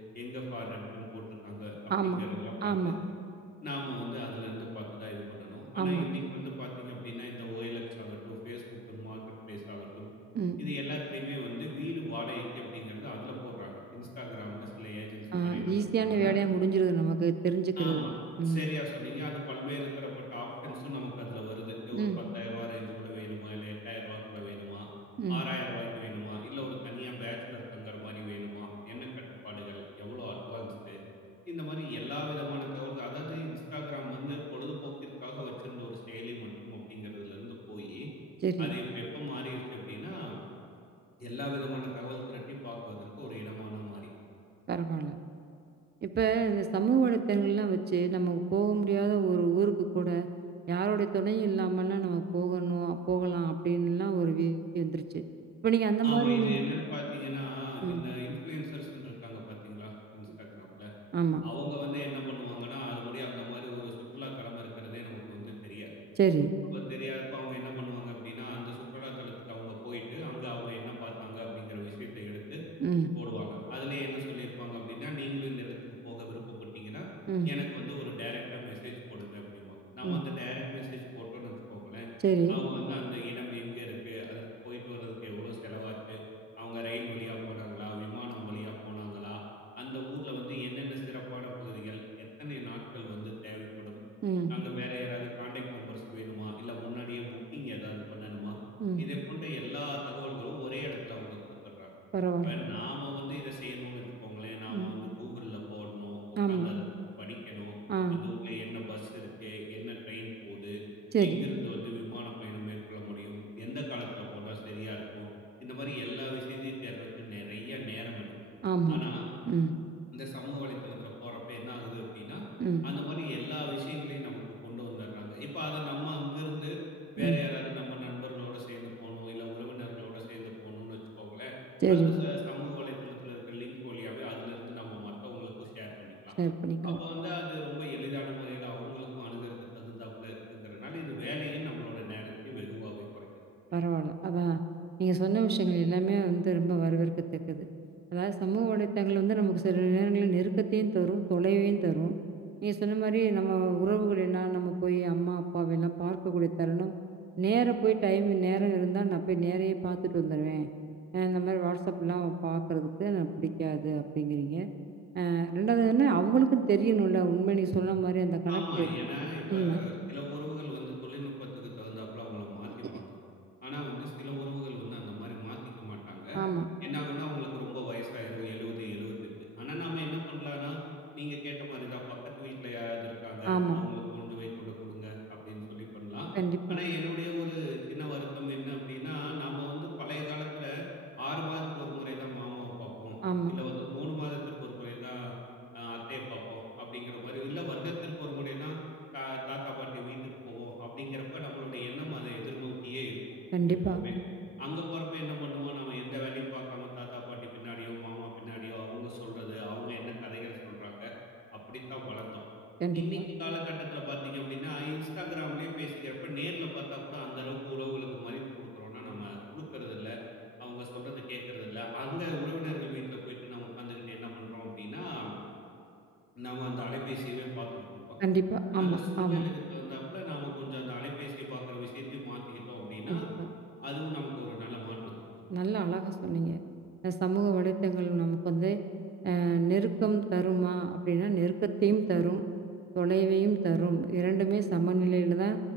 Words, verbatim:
எங்க பார் அப்படின்னு போட்டிருக்காங்க ஆமா, அப்படிங்கிறதெல்லாம் பார்த்து, ஆமா. நாம வந்து அதுலருந்து பார்த்து தான் இது பண்ணணும். ஆனா ஆமா. இன்னைக்கு வந்து பார்த்தீங்க அப்படின்னா, இந்த OLX ஆகட்டும், Facebook மார்க்கெட் பிளேஸ் ஆகட்டும், ம். இது எல்லாத்துலயுமே வந்து வீடு வாடகைக்கு அப்படிங்கிறது அதுல போடுறாங்க. Instagramல சில ஏஜென்சி ஆ மாரி ஈஸியான வச்சிருக்காங்க. வேலையா முடிஞ்சிருது நமக்கு தெரிஞ்சுக்கிறது. ஆமா. ம். சரியா சொன்னீங்க. அது பல்வேறு தரப்பட்ட ஆப்ஷன்ஸும் நமக்கு அதுல வருது. ஒரு ம். பத்தாயிரம் ரூபாய் ரேஞ்சுக்குள்ள வேணுமா? இல்ல எட்டாயிரம் ரூபாய்க்குள்ள வேணுமா? ம். ஆறாயிரம் ரூபாய்க்கு வேணுமா? இல்ல ஒரு தனியா பேச்சுலர் தங்குற மாரி வேணுமா? என்ன கட்டுப்பாடுகள்? எவ்வளோ அட்வான்ஸ்டு? இந்த மாரி எல்லா விதமான தகவல்கள் அதாவது Instagram வந்து பொழுதுபோக்கிற்காக வச்சிருந்த ஒரு செயலி மட்டும் அப்படிங்கிறதுலருந்து போயி, சரி. அது இப்ப எப்ப மாறிருச்சு அப்படின்னா, எல்லா விதமான தகவல் திரட்டி பார்ப்பதற்கு ஒரு இடமாக மாறி பரவால்ல. இப்ப இந்த சமூக வலைத்தளங்கள்லாம் வச்சு நம்ம போக முடியாத ஒரு ஊருக்கு கூட யாருடைய துணையும் இல்லாமல்லாம் நம்ம போகணும், போகலாம் அப்படின்லாம் ஒரு வீதி வந்துருச்சு. இப்ப நீங்க அந்த ஆமா. மாரி இது நீங்க என்னன்னு பார்த்தீங்கன்னா, ம். இந்த இன்ஃப்ளூயன்சர்ஸ்ன்னு இருக்காங்க பார்த்தீங்களா? Instagramல. ஆமா. அவங்க வந்து என்ன பண்ணுவாங்கன்னா, அது முடிய அந்த மாரி ஒரு சுற்றுலா தலம் இருக்கிறதே நமக்கு வந்து தெரியாது. சரி. அப்ப தெரியாதப்ப அவங்க என்ன பண்ணுவாங்க அப்படின்னா, அந்த சுற்றுலா தலத்துக்கு அவங்க போயிட்டு, அங்க அவங்க என்ன பார்த்தாங்க அப்படிங்கிற விஷயத்த எடுத்து ம். போடுவாங்க. அதிலேயே என்ன சொல்லியிருப்பாங்க அப்படின்னா, நீங்களும் இந்த இடத்துக்கு போக விருப்பப்பட்டீங்கன்னா, ம். எனக்கு வந்து ஒரு டைரக்ட்டா மெசேஜ் போடுங்க அப்படிம்பாங்க. நம்ம ம். அந்த டைரக்ட் மெசேஜ் போட்டோம்னு வச்சுக்கோங்களேன், சரி. அவங்க வந்து அந்த இடம் எங்க இருக்கு? அதுக்கு போயிட்டு வர்றதுக்கு எவ்வளோ செலவாச்சு? அவங்க ரயில் வழியா போனாங்களா? விமானம் வழியா போனாங்களா? அந்த ஊர்ல வந்து என்னென்ன சிறப்பான பகுதிகள்? எத்தனை நாட்கள் வந்து தேவைப்படும்? ம். அங்க வேற யாராவது கான்டாக்ட் நம்பர்ஸ் வேணுமா? இல்ல முன்னாடியே புக்கிங் ஏதாவது பண்ணணுமா? ம். இதை போன்ற எல்லா தகவல்களும் ஒரே இடத்துல அவங்க குடுத்துடுறாங்க. இப்ப பரவால்ல. நாம வந்து இத செய்யணும்னு வச்சுக்கோங்களேன், நாம ம். வந்து Googleல போடணும், ஆமா. உட்கார்ந்து அத பத்தி படிக்கணும். ஆ. அந்த ஊர்ல என்ன பஸ் இருக்கு? என்ன ட்ரெயின் போது? சரி. எங்கிருந்து வந்து விமான பயணம் மேற்கொள்ள முடியும்? எந்த காலத்துல போனா சரியா இருக்கும்? இந்த மாரி எல்லா விஷயத்தையும் தேடுறதுக்கு நெறைய நேரம் எடுக்கும். ஆமா. ஆனா, ம். இந்த சமூக வலைத்தளத்துல போறப்ப என்ன ஆகுது அப்படின்னா, ம். அந்த மாரி எல்லா விஷயங்களையும் நமக்கு கொண்டு வந்துடுறாங்க. இப்ப அத நம்ம அங்கிருந்து வேற ம். யாராவது நம்ம நண்பர்களோட சேர்ந்து போணும், இல்ல உறவினர்களோட சேர்ந்து போணும்னு வச்சுக்கோங்களேன், அந்த சரி. ச சமூக வலைத்தளத்துல இருக்க லிங்க் வழியாவே அதிலிருந்து நம்ம மத்தவங்களுக்கும் ஷேர் பண்ணிக்கலாம். ஷேர் அப்ப பண்ணிக்கலாம். வந்து அது ரொம்ப எளிதான முறையில அவங்களுக்கும் அணுகுறதுக்கு தகுந்தாப்புல இருக்குங்கிறனால, இது வேலையும் நம்மளோட நேரத்தையும் வெகுவாவே குறைக்குது. பரவால்ல. அதான் நீங்க சொன்ன விஷயங்கள் எல்லாமே வந்து ரொம்ப வரவேற்கத்தக்கது. அதாவது சமூக வலைத்தளங்கள் வந்து நமக்கு சில நேரங்கள்ல நெருக்கத்தையும் தரும், தொலைவையும் தரும். நீங்க சொன்ன மாரி நம்ம உறவுகள் எல்லாம் நம்ம போய் அம்மா, அப்பாவெல்லாம் பார்க்கக்கூடிய தருணம், நேரா போய் டைம் நேரம் இருந்தா நான் போய் நேரயே பார்த்துட்டு வந்துருவேன். அ இந்த மாரி WhatsAppலாம் பார்க்கறதுக்கு எனக்கு பிடிக்காது அப்படிங்கிறீங்க. அ ரெண்டாவது என்ன அவங்களுக்கும் தெரியணும்ல, உண்மை நீங்க சொன்ன மாரி அந்த ஆமா. கனெக்ட் ஏன்னா, இப்ப ம். சில உறவுகள் வந்து தொழில்நுட்பத்துக்கு தகுந்தாப்புல அவங்கள மாத்திப்பாங்க. ஆனா வந்து சில உறவுகள் வந்து அந்த மாரி மாத்திக்க மாட்டாங்க. ஆமா. என்ன ஆகும்னா, அவங்களுக்கு ரொம்ப வயசாயிரும் எழுபது, எழுபத்தி ஐந்து ஆனா நாம என்ன பண்ணலாம்னா, நீங்க கேட்ட மாரி தான் பக்கத்து வீட்ல யாராவது இருக்காங்க, ஆமா. அவங்களுக்கு கொண்டு போய் கூட குடுங்க அப்படின்னு சொல்லி பண்ணலாம். கண்டிப்பா. ஆனா என்னுடைய ஒரு சின்ன வருத்தம் என்ன அப்படின்னா, நாம வந்து பழைய காலத்துல ஆறு மாதத்துக்கு ஒரு முறை தான் மாமாவ பார்ப்போம். ஆமா. இல்ல வந்து மூணு மாதத்திற்கு ஒரு முறை தான் அ அத்தைய பார்ப்போம். அப்படிங்கிற மாரி இல்ல வருடத்திற்கு ஒரு முறை தான் தா தாத்தா, பாட்டி வீட்டுக்கு போவோம். அப்படிங்கிறப்ப நம்மளுடைய எண்ணம் அத எதிர்நோக்கியே இருக்கும் கண்டிப்பா. எப்பவுமே. அங்க போறப்ப என்ன பண்ணுவோம், நம்ம எந்த வேலையும் பார்க்காம தாத்தா, பாட்டி பின்னாடியோ, மாமா பின்னாடியோ அவங்க சொல்றது, அவங்க என்ன கதைகள் சொல்றாங்க, அப்படித்தான் வளர்ந்தோம். கண்டிப்பா. இன்னைக்கு காலகட்டத்தில பார்த்தீங்க அப்படின்னா, Instagramலயே பேசிக்கிறப்ப நேர்ல பார்த்தா கூட அந்த அளவுக்கு உறவுகளுக்கு மதிப்பு குடுக்குறோம்னா, நம்ம குடுக்கறதில்ல. அவங்க சொல்றத கேட்கறதில்ல. அங்க உறவினர்கள் வீட்ல போயிட்டு நம்ம உட்காந்துக்கிட்டு என்ன பண்றோம் அப்படின்னா, நாம அந்த அலைபேசியவே பார்த்துக்கிட்டு இருப்போம். கண்டிப்பா. அந்த ஆமா, ஆமா. சூழ்நிலைக்கு தகுந்தாப்புல நாம கொஞ்சம் அந்த அலைபேசிய பார்க்குற விஷயத்தையும் மாத்திக்கிட்டோம் அப்படின்னா, கண்டிப்பா. அதுவும் நமக்கு ஒரு நல்ல மாற்றத்த குடுக்கும். நல்லா அழகா சொன்னீங்க. அ சமூக வலைத்தளங்கள் நமக்கு வந்து அ நெருக்கம் தருமா? அப்படின்னா நெருக்கத்தையும் தரும், தொலைவையும் தரும். இரண்டுமே சமநிலையில தான்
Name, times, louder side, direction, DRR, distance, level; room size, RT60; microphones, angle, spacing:
voice 1, 0.1-1.7 2.0-3.0 3.6-10.1 10.6-16.3 17.8-18.1 18.4-24.9 25.3-29.1 29.4-31.0 31.5-38.1 38.6-40.4 41.2-44.1 56.0-60.9 61.4-65.9 66.7-72.6 73.1-75.8 76.0-77.1 77.4-82.1 82.5-86.2 86.6-89.4 89.7-94.0 94.5-98.6 99.0-101.9 102.4-106.2 106.5-106.8 107.2-107.7 108.1-110.8 111.2-115.3 115.6-118.3 118.9-119.2 120.1-122.4 122.8-126.8 127.2-131.5 131.9-136.3 136.8-143.3 168.5-173.2 173.6-176.4 176.8-180.8 181.2-186.3 186.7-190.9 191.2-193.2 193.5-195.3 195.7-198.8 199.1-203.2 203.7-204.1 204.6-211.1 211.5-212.4 212.9-220.2 220.6-225.3 226.4-227.9 228.6-233.3 233.8-235.4, left 1 dB, 30° left, -2 dB, 2.1 m, -39 dB
voice 2, 1.9-2.2 2.6-3.0 5.8-6.1 10.3-10.6 15.3-18.0 18.4-18.7 21.9-22.2 25.2-25.4 38.4-38.7 44.7-45.2 46.0-50.3 50.7-55.2 55.6-56.6 57.8-58.0 61.1-61.4 66.2-66.5 72.8-73.1 77.3-77.5 80.0-80.2 82.2-82.6 94.2-94.5 98.8-99.0 102.1-102.6 104.7-104.9 106.4-106.7 107.9-108.2 111.1-111.4 118.6-119.0 119.5-119.7 122.6-122.9 127.2-127.4 131.8-132.2 136.4-137.0 143.7-144.6 145.0-147.7 148.1-152.2 152.6-156.9 157.4-160.7 161.1-164.7 165.1-168.9 169.5-169.8 172.8-172.9 176.3-176.7 183.4-183.8 186.3-186.8 193.2-193.6 203.5-204.0 212.8-213.0 228.2-229.4 233.1-233.5 235.5-236.6 237.0-238.8 239.2-242.5 243.0-245.6, right 5 dB, 35° right, 9 dB, 0.5 m, -28 dB
8.6 x 5.1 x 7.7 m, 2.4 s
cardioid pair, 90°, 30 cm